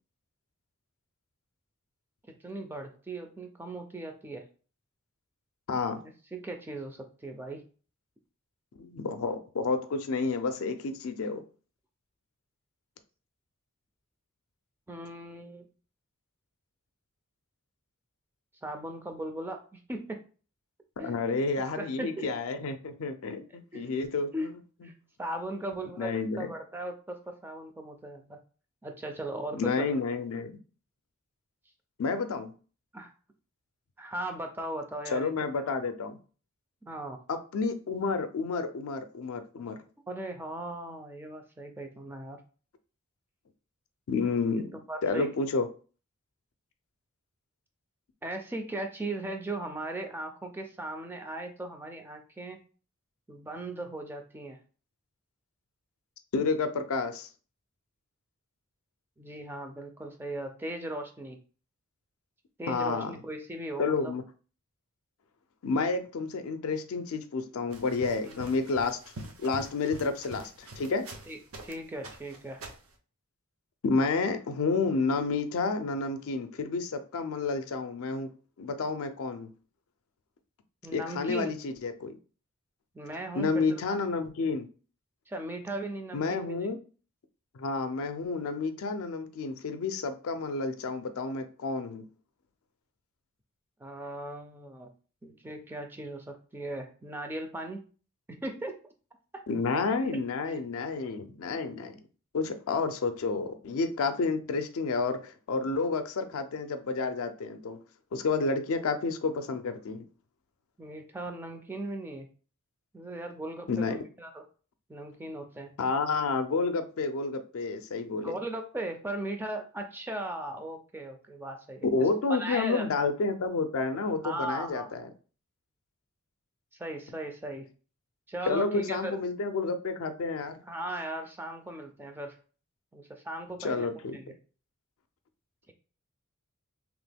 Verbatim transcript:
जितनी बढ़ती है उतनी कम होती जाती है। हाँ। ऐसी क्या चीज हो सकती है भाई? बहुत बहुत कुछ नहीं है, बस एक ही चीज है वो। हम्म, साबुन का बुलबुला। अरे यार ये क्या है? ये तो साबुन का बुलबुला नहीं जितना नहीं बढ़ता है उतना उसका साबुन कम होता जाता है। अच्छा चलो और कुछ नहीं बताओ। नहीं नहीं। मैं बताऊं? हाँ बताओ बताओ यार, चलो ये तो मैं बता देता हूँ। हाँ। अपनी उम्र उम्र उम्र उम्र उम्र। अरे हाँ, ये बात सही कही तुमने यार। हम्म। ये तो बात चलो सही की। पूछो। ऐसी क्या चीज है जो हमारे आंखों के सामने आए तो हमारी आंखें बंद हो जाती हैं? सूर्य का प्रकाश। जी हाँ, बिल्कुल सही है, तेज रोशनी। तेज रोशनी हाँ। कोई सी भी हो चलो मतलब। म- मैं एक तुमसे इंटरेस्टिंग चीज पूछता हूँ, बढ़िया है एकदम, एक लास्ट। लास्ट मेरी तरफ से, लास्ट, ठीक है। ठीक ठीक है ठीक है। मैं हूँ न मीठा न नमकीन, फिर भी सबका मन ललचाऊं, मैं हूँ। बताओ मैं कौन हूँ? ये खाने नमकीन। वाली चीज है कोई। मैं हूँ न फिर से मीठा दोबारा। न नमकीन। अच्छा, मीठा भी नहीं मैं नमकीन भी नहीं। हूँ। हाँ मैं हूँ न मीठा न नमकीन, फिर भी सबका मन ललचाऊं, बताओ मैं कौन हूँ? आ, ये क्या चीज हो सकती है? नारियल पानी। नहीं नहीं नहीं नहीं नहीं। कुछ और सोचो। ये काफी इंटरेस्टिंग है, और और लोग अक्सर खाते हैं जब बाजार जाते हैं तो। उसके बाद लड़कियां काफी इसको पसंद करती हैं। मीठा और नमकीन भी नहीं है। तो यार गोलगप्पे तो नहीं। मीठा और नमकीन होते हैं। हाँ, गोलगप्पे गोलगप्पे सही बोले। गोलगप्पे पर मीठा। अच्छा। ओके ओके, बात सही है, वो इसको तो उसमें हम बनाया लोग जाता है। डालते हैं तब होता है ना, वो तो हाँ बनाया हाँ, जाता है। सही सही सही। चलो चलो फिर ठीक है शाम को फिर। मिलते हैं, गोलगप्पे खाते हैं यार। हाँ यार, शाम को मिलते हैं फिर। हमसे शाम को पहले चलो ठीक पूछेंगे। है।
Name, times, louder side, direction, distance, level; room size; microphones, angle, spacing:
voice 1, 2.3-4.4 6.3-7.6 14.9-15.7 18.6-20.2 21.0-21.2 21.7-22.4 23.7-23.9 24.3-24.5 24.8-24.9 25.2-28.4 28.8-29.9 32.9-33.1 34.0-35.3 35.6-35.8 36.8-37.2 40.1-42.4 44.6-45.3 48.2-52.6 53.3-54.6 59.2-61.4 62.6-64.1 68.2-68.4 71.3-72.6 80.8-81.5 82.9-84.0 85.3-86.6 93.8-94.9 95.2-97.8 98.4-98.7 99.3-99.5 100.5-100.6 110.8-112.3 112.9-114.5 114.9-115.7 118.1-123.1 124.2-124.9 126.8-127.7 128.3-129.2 130.6-132.4 132.9-134.3 135.7-135.8, right 1 dB, 10° right, 0.4 m, -38 dB
voice 2, 5.7-6.0 8.8-11.4 21.0-24.9 25.5-26.5 29.5-30.5 32.0-32.5 35.1-36.2 37.3-39.8 44.1-44.7 45.0-45.7 56.3-57.3 62.7-63.1 63.8-64.2 65.6-69.0 69.4-71.1 73.8-78.3 78.6-79.5 80.9-82.2 83.3-84.7 86.1-86.8 87.5-92.0 99.5-102.0 102.3-107.8 108.1-110.0 113.7-114.0 115.8-118.4 121.9-125.1 128.5-130.6 133.6-134.2, left 4 dB, 70° left, 0.4 m, -30 dB
sound 1, 67.7-71.7 72.0-72.9, right 2 dB, 70° right, 0.6 m, -45 dB
3.0 x 2.2 x 3.3 m
head